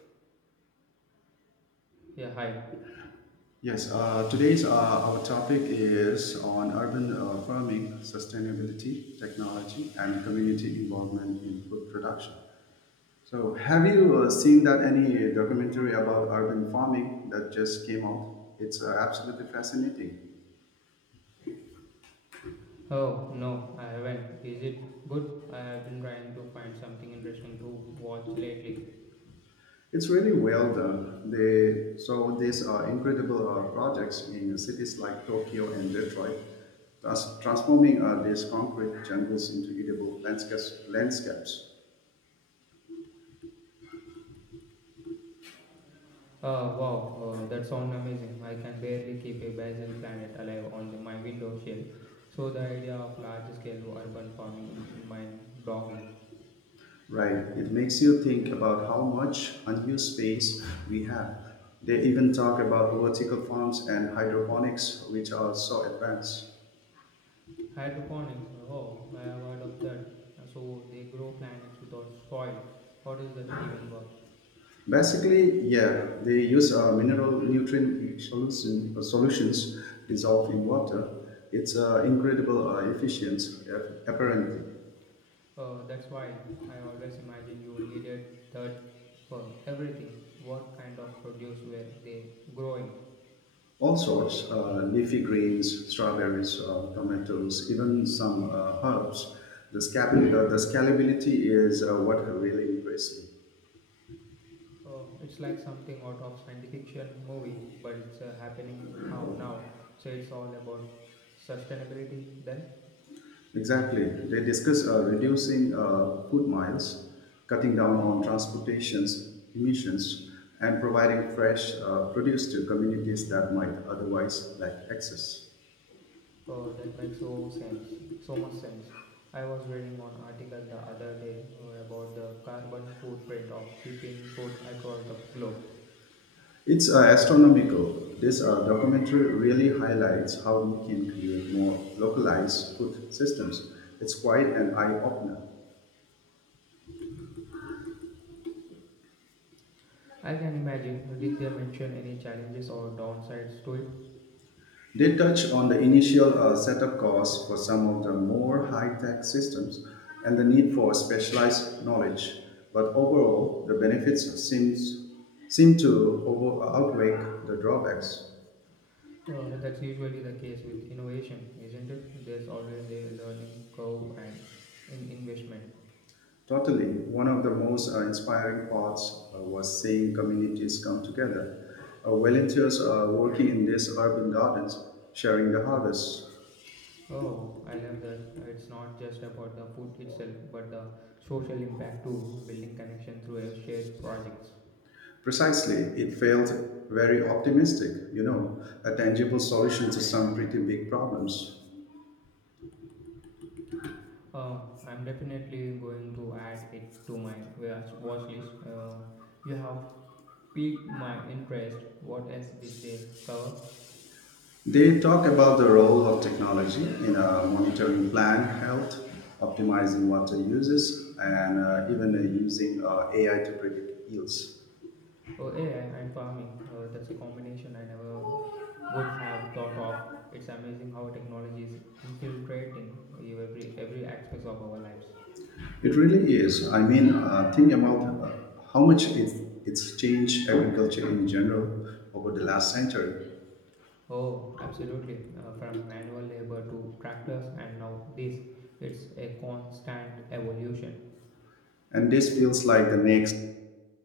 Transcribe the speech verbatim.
Yeah, hi. Yes, uh, today's uh, our topic is on urban uh, farming, sustainability, technology, and community involvement in food production. So, have you uh, seen that any documentary about urban farming that just came out? It's uh, absolutely fascinating. Oh, no, I haven't. Is it good? I have been trying to find something interesting to watch lately. It's really well done. They so these are incredible uh, projects in cities like Tokyo and Detroit, thus transforming uh, these concrete jungles into edible landscapes. landscapes. Uh, wow, uh, that sounds amazing. I can barely keep a basil plant alive on the, my window sill. So the idea of large scale urban farming is mind boggling. Right. It makes you think about how much unused space we have. They even talk about vertical farms and hydroponics, which are so advanced. Hydroponics, oh, I have heard of that. So they grow plants without soil. How does that even work? Basically, yeah, they use uh, mineral nutrient solution, uh, solutions dissolved in water. It's uh, incredible uh, efficient, uh, apparently. Uh, that's why I always imagine you needed dirt for everything. What kind of produce were they growing? All sorts, uh, leafy greens, strawberries, uh, tomatoes, even some uh, herbs. The, scabil- uh, the scalability is uh, what really impressed me. Oh, it's like something out of science fiction movie, but it's uh, happening how now. So it's all about sustainability then. Exactly. They discuss uh, reducing uh, food miles, cutting down on transportation's emissions, and providing fresh uh, produce to communities that might otherwise lack access. Oh, that makes so sense, so much sense. I was reading one article the other day uh, about the carbon footprint of shipping food across the globe. It's uh, astronomical. This uh, documentary really highlights how we can create more localized food systems. It's quite an eye opener. I can imagine. Did they mention any challenges or downsides to it? They touch on the initial uh, setup costs for some of the more high-tech systems and the need for specialized knowledge, but overall, the benefits seems, seem to over, outweigh the drawbacks. Uh, that's usually the case with innovation, isn't it? There's always a learning curve and in investment. Totally, one of the most uh, inspiring parts uh, was seeing communities come together. Uh, volunteers uh, working in these urban gardens, sharing the harvest. Oh, I love that. It's not just about the food itself, but the social impact too, building connection through a shared projects. Precisely, it felt very optimistic, you know, a tangible solution to some pretty big problems. Uh, I'm definitely going to add it to my watch watch list. Uh, you have piqued my interest. What else did they cover? They talk about the role of technology in uh, monitoring plant health, optimizing water uses, and uh, even uh, using uh, A I to predict yields. Oh, A I and farming. Uh, that's a combination I never would have thought of. It's amazing how technology is infiltrating every every aspect of our lives. It really is. I mean, uh, think about uh, how much it, it's changed agriculture in general over the last century. Oh, absolutely. Uh, from manual labor to tractors and now this, it's a constant evolution. And this feels like the next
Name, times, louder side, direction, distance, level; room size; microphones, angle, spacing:
voice 1, 1.9-3.1 22.3-29.2 45.6-56.5 67.7-70.0 70.4-72.6 73.0-74.0 84.9-85.0 85.6-88.2 88.5-88.7 89.3-90.1 90.4-93.0 104.8-110.8 111.4-112.7 126.5-128.9 129.3-135.6 149.5-153.8 154.1-154.2 168.9-169.0 169.3-174.4 174.9-175.7 186.7-194.7 195.0-195.1 203.7-206.8 207.1-209.9 210.5-213.6 213.9-214.0 225.4-228.4 228.9-230.0 230.3-235.1 244.1-251.0, equal, 10° right, 0.6 m, -39 dB
voice 2, 3.6-12.3 13.3-18.3 18.6-20.1 21.5-21.6 22.3-22.5 29.9-36.4 37.0-41.6 42.9-43.0 45.1-45.2 54.8-54.9 57.1-61.3 61.8-66.4 73.5-73.8 74.9-81.1 81.5-84.6 87.8-87.9 93.8-103.2 108.8-109.5 113.1-113.2 113.5-117.0 117.5-119.2 119.5-120.2 120.6-125.4 136.7-143.6 144.0-145.4 147.2-147.3 147.5-147.9 150.1-150.2 151.2-151.4 154.9-162.4 162.7-165.0 165.5-168.2 176.5-184.8 185.2-186.2 186.7-186.9 190.1-190.2 195.0-198.5 198.8-201.8 203.7-204.0 214.7-223.8 224.1-224.5 225.3-225.4 228.1-229.1 235.2-239.3 239.7-241.8 242.1-243.2 251.9-253.3, left 4 dB, 60° left, 0.4 m, -25 dB
7.7 x 6.5 x 2.4 m
head